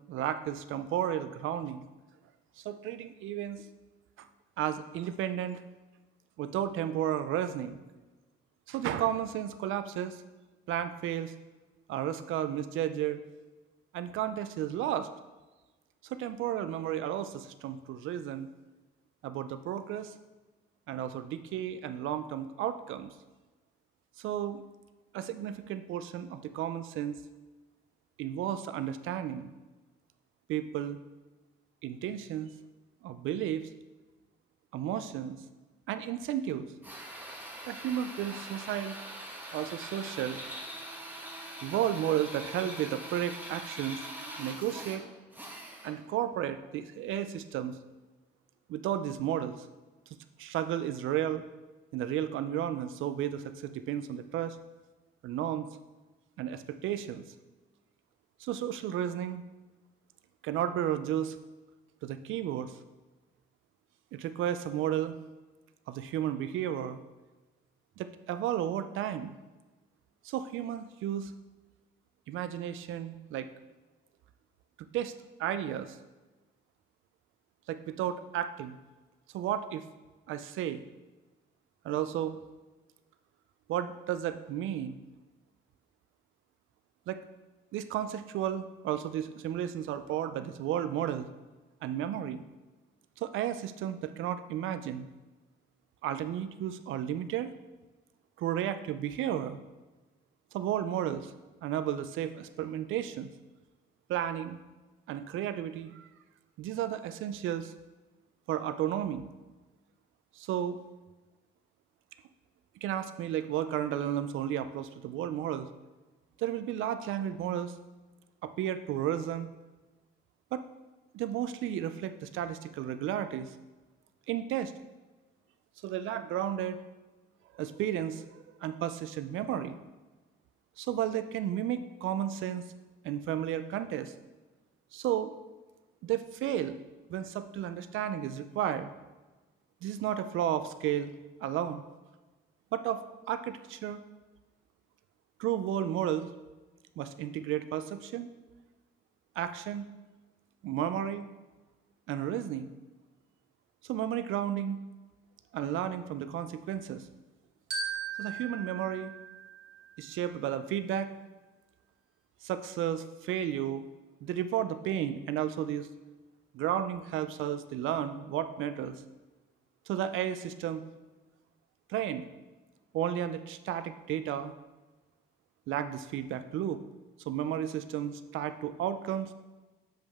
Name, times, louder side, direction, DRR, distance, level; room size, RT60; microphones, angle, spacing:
voice 1, 0.1-1.9 2.6-3.7 4.2-4.3 4.6-5.6 6.4-7.8 8.7-10.2 10.7-11.3 11.9-13.2 13.9-15.1 16.0-18.5 19.2-20.2 20.9-23.1 24.2-24.6 25.1-27.2 28.2-29.5 30.5-31.0 31.8-32.5 33.0-33.7 34.7-35.4 35.9-36.7 37.7-39.0 39.5-40.4 41.6-44.0 44.4-45.0 45.8-47.8 48.7-49.6 50.4-51.4 51.9-54.6 55.2-55.8 56.4-57.2 58.4-59.4 60.4-61.4 62.0-62.8 64.1-65.2 65.9-67.0 68.0-69.4 70.2-71.3 72.3-73.5 74.8-75.1 75.4-76.0 77.7-78.8 79.3-79.9 80.3-80.8 81.8-82.4 83.7-85.0 87.1-87.2 87.7-91.3 91.8-92.4 93.2-95.1 96.0-97.5 98.4-99.6 100.5-101.3 101.6-103.3 104.1-104.6 105.1-106.1 106.6-107.7 108.5-109.3 110.4-110.8 112.8-115.7 116.4-117.8 118.4-119.5 120.5-120.6 121.1-123.5 124.3-124.7 125.8-126.8 127.5-129.8 130.8-132.7 133.0-134.1 134.9-135.4 136.0-136.8 137.1-138.9 139.8-141.1 141.4-141.8 142.7-143.0 143.3-144.0 145.4-146.3 147.0-148.3 149.4-149.9 150.6-151.3 152.1-152.7 153.8-154.8 155.5-157.1 158.2-159.1 160.0-161.1 162.4-163.9 164.2-165.9 166.5-169.0 169.9-170.8 171.9-172.3 172.9-174.5 175.7-176.8 177.3-179.3, right 11 dB, 85° right, 11 dB, 0.5 m, -33 dB
Drill, 36.8-46.1, right 1 dB, 10° right, 1.3 m, -43 dB
Glockenspiel, 157.7-160.2, right 6 dB, 60° right, 1.8 m, -38 dB
7.3 x 5.2 x 3.6 m, 1.2 s
cardioid pair, 90°, 20 cm